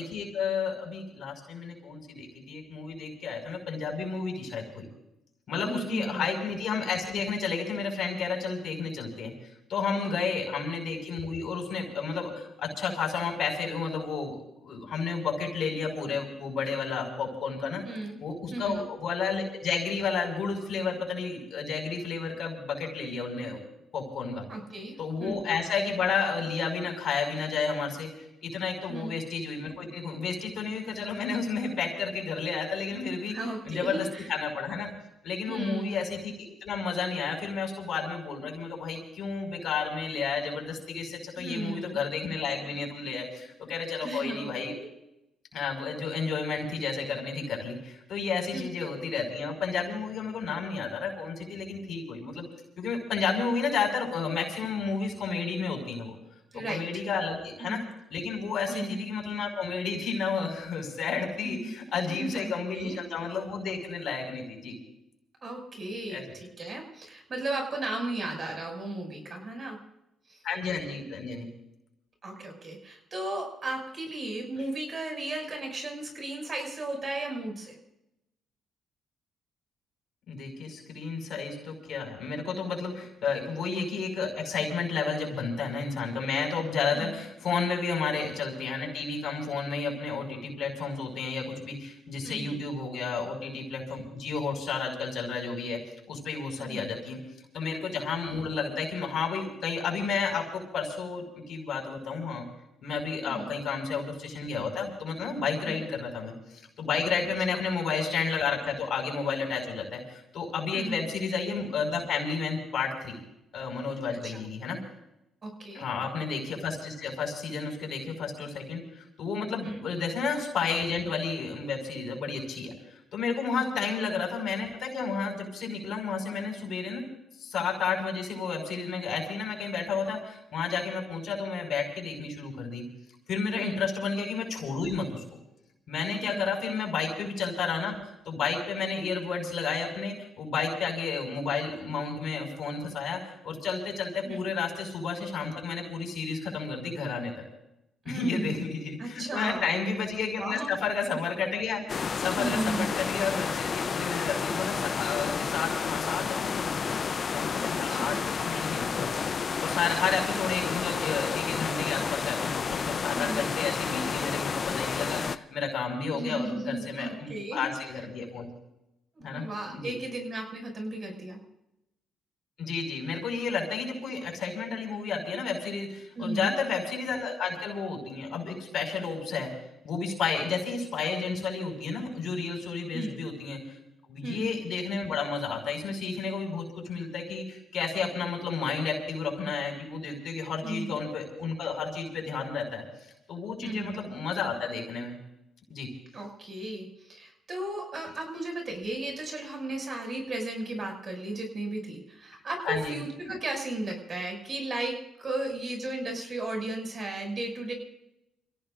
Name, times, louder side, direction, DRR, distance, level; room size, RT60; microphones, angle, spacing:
voice 1, 0.0-4.9 5.5-9.3 9.7-14.4 14.6-17.8 18.2-23.6 23.9-24.4 25.0-28.1 28.4-33.4 33.7-34.9 35.2-44.7 45.5-52.5 52.8-56.2 56.7-57.8 58.1-64.8 66.1-66.2 70.4-71.5 80.3-95.8 96.1-97.2 97.5-102.5 102.8-113.2 113.5-114.8 115.7-127.0 127.4-132.8 133.3-135.4 135.9-147.3 148.0-156.9 157.3-159.3 159.6-168.5 169.2-169.9 172.6-179.5 179.8-183.6 184.1-192.8 193.3-195.2 195.7-195.9 202.6-203.0, left 5 dB, 65° left, 2 dB, 5.6 m, -32 dB
voice 2, 5.6-6.2 10.0-10.1 17.8-18.2 18.5-18.9 24.5-25.4 28.9-29.1 32.9-33.0 33.3-34.3 35.5-36.0 41.4-42.0 44.0-44.5 44.8-44.9 48.5-48.7 56.5-57.0 57.6-57.8 58.7-59.0 61.4-61.7 62.2-63.0 65.4-69.8 70.3-70.4 72.2-77.8 86.9-87.2 92.2-92.6 96.6-96.8 103.3-103.6 105.6-105.8 110.7-111.0 114.2-114.4 115.4-115.9 119.6-119.8 123.5-123.6 133.6-133.8 136.2-136.5 144.2-144.4 148.0-148.6 149.0-149.7 150.4-150.7 152.4-152.9 157.9-158.2 163.1-163.4 166.1-167.7 169.1-171.4 176.1-176.5 182.9-183.2 184.2-184.6 190.6-191.0 193.6-193.9 196.1-207.7, right 2 dB, 40° right, 3 dB, 6.5 m, -35 dB
sound 1, 151.9-165.4, left 6 dB, 45° left, 0.7 m, -31 dB
28.0 x 17.0 x 2.6 m, 0.87 s
cardioid pair, 90°, 0 cm